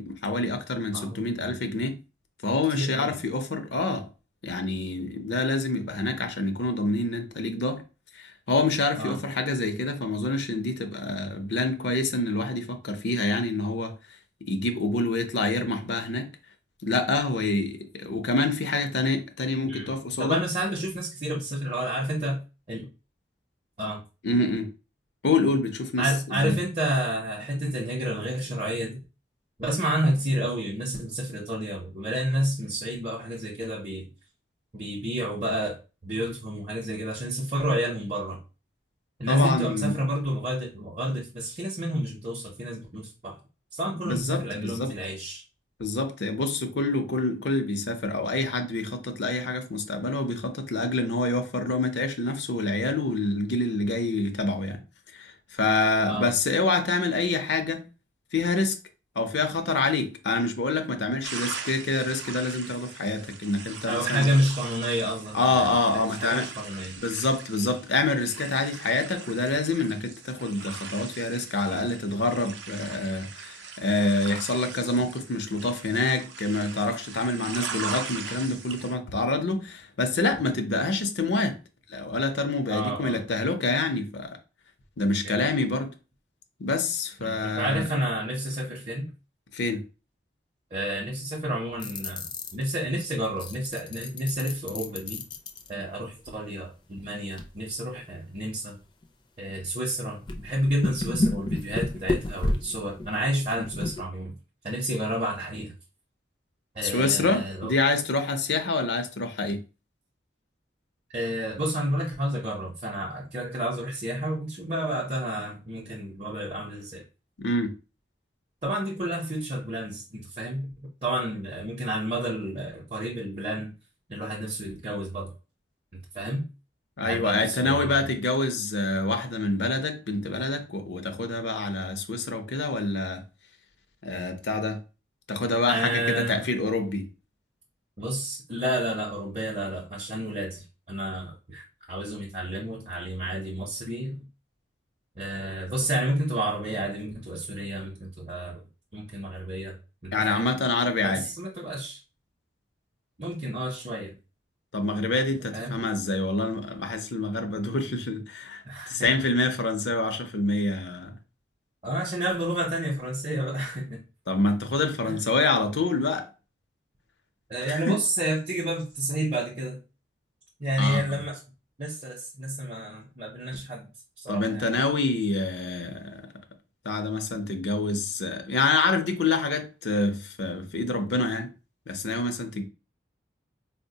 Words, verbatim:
حوالي اكتر من اه. ستمائة الف جنيه. فهو مش كتير قوي. هيعرف يوفر اه يعني ده لازم يبقى هناك عشان يكونوا ضامنين ان انت ليك ظهر. هو مش هيعرف اه. يوفر حاجة زي كده، فما اظنش ان دي تبقى بلان كويسة ان الواحد يفكر فيها، يعني ان هو يجيب قبول ويطلع يرمح بقى هناك. لا هو ي... وكمان في حاجة تانية تانية ممكن مم. تقف والله انا قصادها. ساعات بشوف ناس كتيره بتسافر العالم، عارف انت ال... اه. م-م. قول قول بتشوف ناس عارف عارف ازاي. انت حته الهجره الغير شرعيه دي، بسمع عنها كتير قوي. الناس اللي بتسافر ايطاليا، وبلاقي الناس من الصعيد بقى وحاجات زي كده بي... بيبيعوا بقى بيوتهم وحاجات زي كده عشان يسفروا عيالهم بره. الناس دي بتبقى طبعا. مسافره برضه لغايه لغايه، بس في ناس منهم مش بتوصل، في ناس بتموت في البحر، بس طبعا كله بيسافر بالظبط لاجل لقمه بالظبط العيش. بالظبط. بص كله كل كل اللي بيسافر او اي حد بيخطط لاي حاجه في مستقبله، هو بيخطط لاجل ان هو يوفر لقمه عيش لنفسه ولعياله والجيل اللي جاي تبعه يعني. اه. فبس اوعى تعمل اي حاجه فيها ريسك او فيها خطر عليك. انا مش بقول لك ما تعملش ريسك، كده كده الريسك ده لازم تاخده في حياتك، انك انت او مثلا حاجه مش قانونيه قصدك، اه يعني اه اه ما حاجه تعمل. مش قانونيه. بالظبط بالظبط اعمل ريسكات عادي في حياتك، وده لازم انك انت تاخد خطوات فيها ريسك، على الاقل تتغرب. آه آه يحصل لك كذا موقف مش لطاف هناك، ما تعرفش تتعامل مع الناس بلغاتهم، الكلام ده كله طبعا تتعرض له. بس لا ما تبدأهاش استموات، لا ولا ترموا اه. بأيديكم إلى اه. التهلكة يعني. فده مش دي كلامي حقيقة. برضه. بس ف مم. انت عارف انا نفسي اسافر فين؟ فين؟ آه نفسي اسافر عموما. نفسي نفسي اجرب، نفسي نفسي الف في اوروبا دي. آه اروح ايطاليا، المانيا، نفسي اروح آه، النمسا، آه سويسرا. بحب جدا سويسرا والفيديوهات بتاعتها والصور، انا عايش في عالم سويسرا عموما، فنفسي اجربها على الحقيقه. سويسرا دي آه. عايز تروحها سياحة ولا عايز تروحها ايه؟ آه، بص انا بقول لك عاوز اجرب، فانا كده كده عاوز اروح سياحه، ونشوف بقى وقتها ممكن الوضع يبقى عامل ازاي. امم طبعا دي كلها فيوتشر بلانز، انت فاهم. طبعا ممكن على المدى القريب البلان ان الواحد نفسه يتجوز برضه، انت فاهم. الواحد ايوه بقى يعني انت ناوي بقى نفسه. تتجوز آه، واحدة من بلدك، بنت بلدك، و- وتاخدها بقى على سويسرا وكده، ولا آه، بتاع ده تاخدها بقى حاجة كده آه. تقفيل أوروبي؟ بص لا لا لا اوروبيه، لا لا، عشان ولادي انا عاوزهم يتعلموا تعليم عادي مصري. آه بص يعني ممكن تبقى عربيه عادي، ممكن تبقى سوريه، ممكن تبقى ممكن مغربيه، انت يعني عامة فاهم. عربي عادي. بس ما تبقاش، ممكن اه شويه. طب مغربية دي انت فاهم. تفهمها ازاي؟ والله أنا بحس المغاربة دول تسعين في المية فرنساوي و10%. اه عشان ياخدوا لغة تانية فرنسية بقى. طب ما انت خد الفرنساوية على طول بقى. يعني بص هي بتيجي بقى بالتسهيل بعد كده، يعني اه. لما لسه لسه لسه ما ما قابلناش حد طب بصراحة انت يعني. ناوي آه، بتاع ده مثلا تتجوز آه، يعني انا عارف دي كلها حاجات آه، في في ايد ربنا يعني، بس ناوي مثلا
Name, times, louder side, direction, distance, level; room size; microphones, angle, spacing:
voice 1, 0.0-2.0 2.4-4.0 4.4-7.8 8.1-13.9 14.5-16.3 16.8-20.4 24.2-24.7 25.2-26.6 39.3-39.9 44.0-45.0 45.8-54.8 55.2-57.9 58.3-58.7 59.2-64.3 65.3-66.5 67.0-81.6 81.9-84.4 85.0-85.9 86.6-87.8 89.5-89.8 106.8-109.6 117.4-117.7 127.0-133.2 134.0-134.8 135.3-137.1 150.1-151.3 154.7-161.2 164.3-166.3 167.7-168.0 170.8-171.2 174.3-176.3 176.8-181.5 181.9-182.6, left 3 dB, 80° left, 0.6 m, -27 dB
voice 2, 0.9-1.5 2.7-3.2 9.0-9.2 19.6-19.9 20.2-22.9 23.8-24.0 26.0-29.0 29.6-34.1 34.7-35.8 36.0-38.4 39.2-43.4 43.7-45.4 56.1-56.3 63.9-65.7 66.0-67.0 82.7-83.3 85.2-85.5 87.2-89.1 90.7-95.2 95.7-98.8 99.4-104.4 104.6-105.7 106.8-107.7 111.1-117.0 118.6-120.7 121.0-123.7 124.1-125.3 126.1-126.5 127.0-128.1 135.7-136.4 138.0-144.3 145.2-148.6 148.9-149.7 150.0-150.5 151.0-152.0 153.2-154.1 155.5-155.8 158.7-159.1 161.8-164.0 165.0-165.2 167.5-169.8 170.6-171.4 171.8-173.8 174.2-174.6, right 1 dB, 35° right, 0.6 m, -30 dB
sound 1, 61.2-78.9, right 6 dB, 85° right, 0.5 m, -40 dB
sound 2, 91.8-92.6 93.4-95.7 97.3-97.4 97.9-98.0 99.0-99.1 99.5-99.6 100.3-104.0, left 2 dB, 25° left, 0.4 m, -29 dB
4.3 x 2.1 x 2.7 m
head